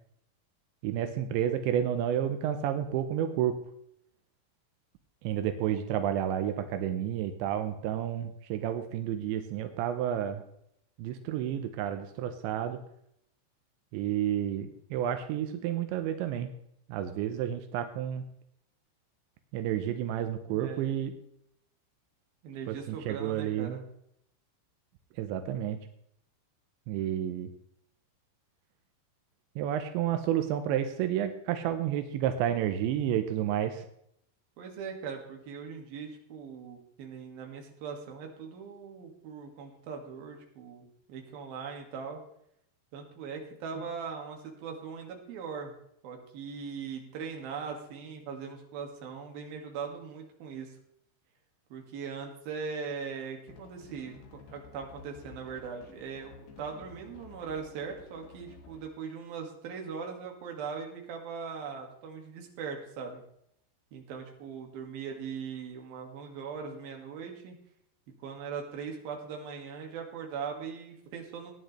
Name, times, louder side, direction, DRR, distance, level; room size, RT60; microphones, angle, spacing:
voice 1, 0.8-3.6 5.2-10.4 11.0-12.8 13.9-16.5 16.9-18.2 19.5-21.1 22.7-23.8 25.2-25.8 26.9-27.5 29.6-33.8, right 10 dB, 85° right, 8 dB, 3.1 m, -30 dB
voice 2, 20.5-20.9 22.4-23.8 34.6-42.2 42.9-45.7 46.0-50.7 51.7-56.3 56.6-63.2 63.9-67.6 68.2-71.5, right 6 dB, 60° right, 2 dB, 3.6 m, -40 dB
sound 1, 53.5-59.0, left 5 dB, 70° left, 3.9 m, -52 dB
18.5 x 10.5 x 3.3 m, 0.73 s
omnidirectional pair, 5.2 m